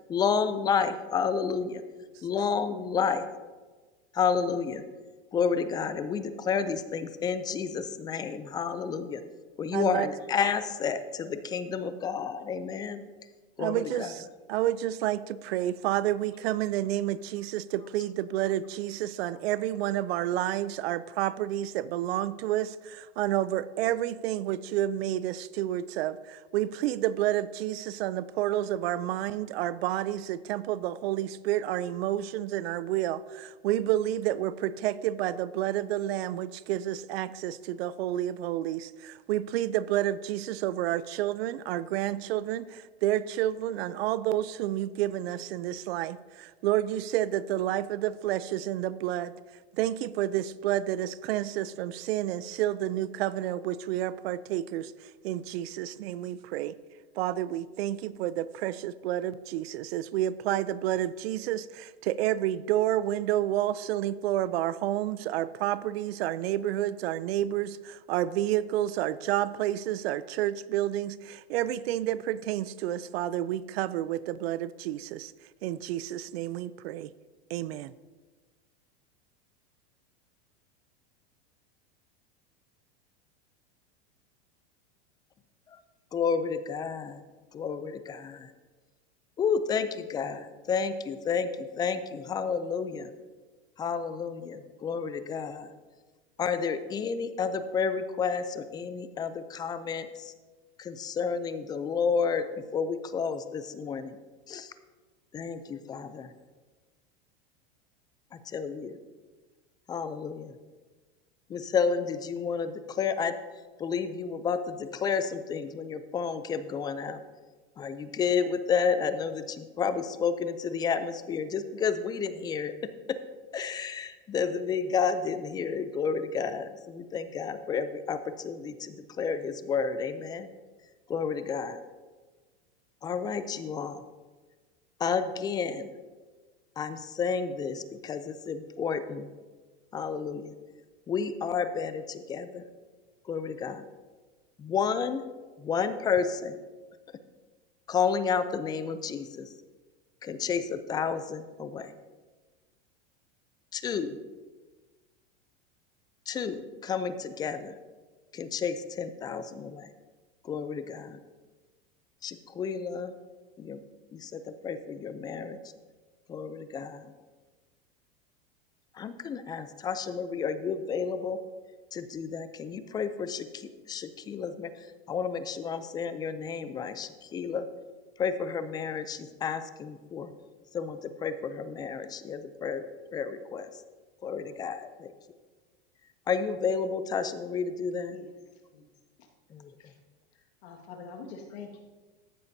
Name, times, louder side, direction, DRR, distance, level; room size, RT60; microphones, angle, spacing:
voice 1, 0.1-1.8 2.2-3.3 4.1-4.8 5.3-9.2 9.6-13.0 13.6-14.1 85.7-85.8 86.1-87.2 87.5-88.5 89.4-93.1 93.8-95.7 96.4-100.3 100.8-102.4 102.7-104.2 104.5-104.7 105.3-106.3 108.3-109.0 109.9-110.6 111.5-113.4 113.8-117.2 117.8-122.7 123.1-123.2 123.5-130.5 131.1-131.8 133.0-134.0 135.0-135.9 136.8-139.3 139.9-140.5 141.1-142.6 143.2-143.8 144.6-145.2 145.6-146.6 147.9-149.5 150.2-151.9 153.7-154.2 156.3-157.8 158.3-159.9 160.4-161.2 162.2-163.1 163.6-163.8 164.1-165.6 166.3-167.1 168.9-171.4 171.9-177.7 178.2-180.3 180.7-182.8 183.1-183.8 184.2-185.1 186.3-188.2 189.5-189.7, left 6 dB, 15° left, 11 dB, 0.3 m, -31 dB
voice 2, 9.7-10.1 13.6-49.3 49.7-56.7 57.2-75.3 75.6-77.1 77.5-77.9, right 13 dB, 70° right, 17 dB, 0.5 m, -30 dB
voice 3, 190.6-191.8, left 5 dB, 80° left, 2 dB, 1.8 m, -44 dB
14.0 x 9.6 x 2.7 m, 1.3 s
supercardioid pair, 140°, 32 cm